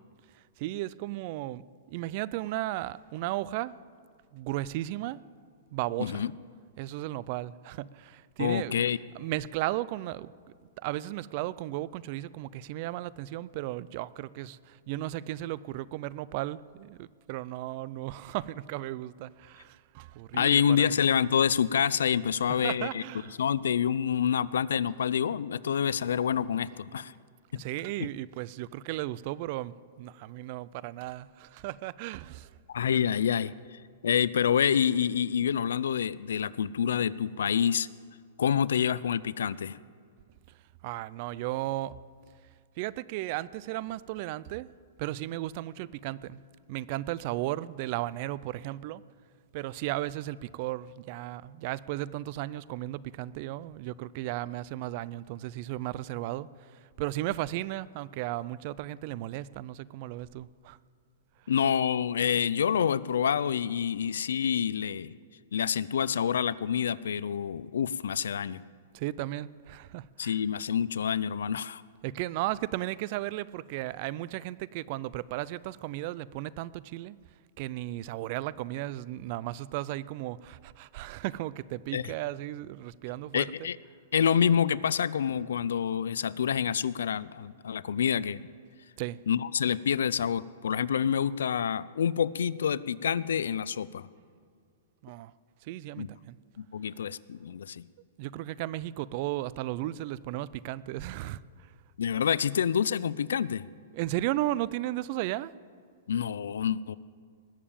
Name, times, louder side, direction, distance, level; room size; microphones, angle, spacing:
voice 1, 0.6-1.6 1.9-3.7 4.3-5.2 5.7-6.3 6.8-8.8 9.1-10.3 10.8-21.0 22.5-23.4 27.6-32.5 40.8-41.9 42.8-44.7 45.0-46.4 46.7-49.0 49.5-60.8 68.9-70.4 72.0-77.2 77.6-83.5 89.0-89.2 95.0-95.3 95.6-96.4 98.2-101.7 103.9-105.5, right 16 dB, 45° right, 0.4 m, -35 dB
voice 2, 6.0-6.3 8.4-9.0 20.3-23.0 23.4-27.1 32.7-33.5 34.0-37.9 38.4-39.8 61.5-65.1 65.5-68.6 70.2-71.8 81.9-82.0 83.3-83.8 84.1-88.5 89.3-94.1 96.0-96.1 96.6-97.8 102.0-103.7 106.1-107.0, left 8 dB, 85° left, 0.5 m, -27 dB
20.0 x 7.4 x 8.7 m
hypercardioid pair, 150°, 0 cm